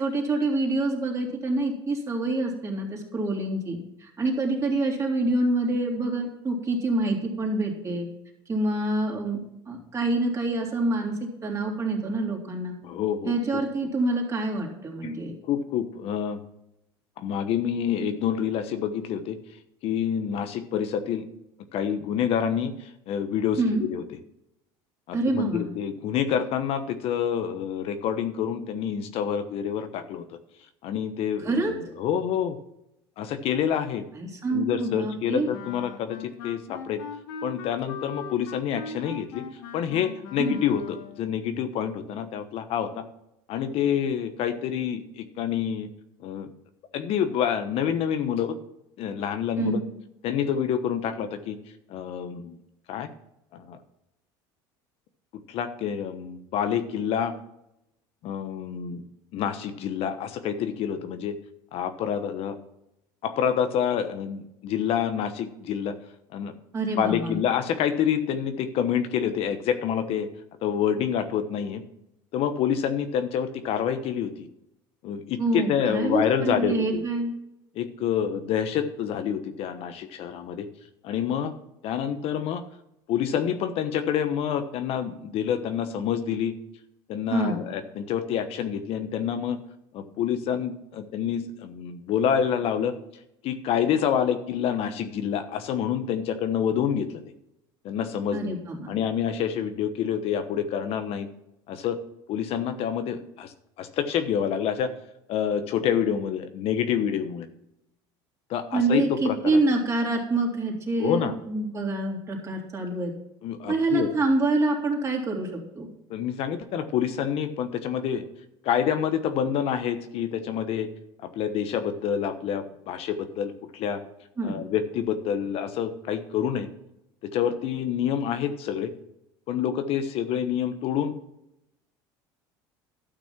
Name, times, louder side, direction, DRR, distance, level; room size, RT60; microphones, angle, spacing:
voice 1, 0.0-8.1 8.5-9.4 9.7-12.7 13.3-15.3 23.6-23.8 25.1-25.6 31.4-31.7 34.1-35.5 40.4-40.6 49.6-49.8 66.7-67.4 75.4-77.3 87.3-87.6 98.3-98.9 108.7-113.1 113.7-115.9 124.4-124.6, right 2 dB, 25° right, 0 dB, 3.5 m, -26 dB
voice 2, 12.8-13.4 15.0-15.1 15.5-16.4 17.2-19.4 19.8-21.2 21.7-23.6 23.9-24.0 25.1-30.2 30.8-32.6 33.2-34.1 34.5-37.0 37.4-39.4 39.7-43.0 43.5-45.9 46.2-46.5 46.9-48.5 49.0-49.8 50.2-51.6 51.9-52.6 52.9-53.1 53.5-53.8 55.5-57.3 58.2-59.0 59.3-61.3 61.7-62.6 63.2-65.9 66.3-66.5 67.0-70.3 70.6-71.8 72.3-74.5 75.0-77.0 77.8-80.7 81.0-81.5 81.8-82.6 83.1-86.5 87.1-89.6 89.9-92.9 93.4-97.2 97.8-98.6 98.9-101.3 101.7-102.0 102.3-104.9 105.3-107.5 108.5-109.6 111.0-111.3 113.4-114.1 116.1-118.2 118.6-120.9 121.3-124.0 124.4-126.7 127.3-128.9 129.5-131.1, left 8 dB, 60° left, 9 dB, 1.1 m, -27 dB
Wind instrument woodwind instrument, 35.5-41.2, left 6 dB, 85° left, 1.6 m, -40 dB
12.5 x 6.0 x 5.9 m, 0.84 s
supercardioid pair, 105°, 11 cm